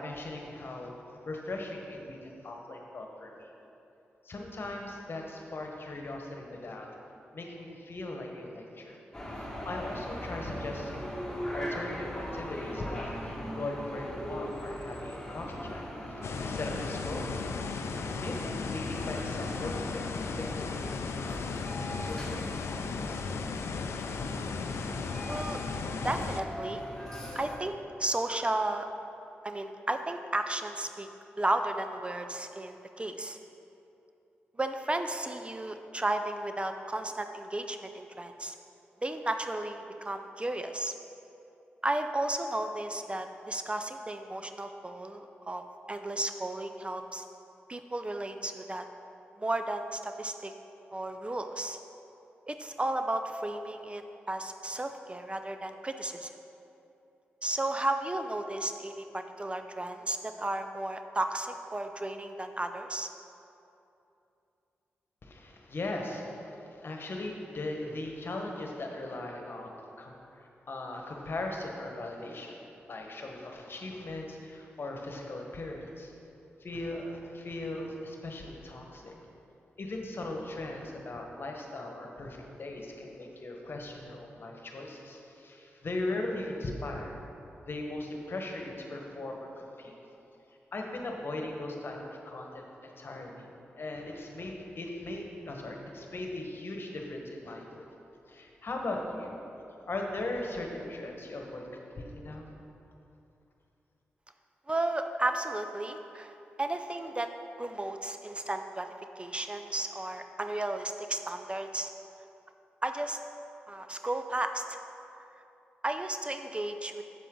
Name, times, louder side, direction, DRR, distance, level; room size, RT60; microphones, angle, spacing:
voice 1, 0.0-3.5 4.2-6.9 7.3-9.0 9.4-11.1 11.5-17.4 18.2-23.2 65.2-76.1 76.6-79.1 79.8-87.2 87.6-90.2 90.5-93.5 93.8-97.9 98.3-99.3 99.9-102.5, left 2 dB, 55° left, 1 dB, 1.2 m, -39 dB
sound 1, 9.1-27.6, equal, 10° left, 1.9 m, -40 dB
sound 2, 16.2-26.4, left 4 dB, 70° left, 0.4 m, -36 dB
voice 2, 25.3-25.6 26.0-26.8 27.1-27.7 28.0-28.9 29.4-31.1 31.4-33.4 34.6-38.6 39.0-40.9 41.8-45.6 45.9-47.2 47.7-48.8 49.4-50.5 50.9-51.8 52.5-54.0 54.3-56.3 57.4-63.1 104.7-107.3 107.6-108.9 109.2-111.9 112.8-113.2 113.7-114.8 115.8-117.0, right 2 dB, 25° right, 7 dB, 0.5 m, -33 dB
7.8 x 7.4 x 3.8 m, 2.8 s
supercardioid pair, 45°, 5 cm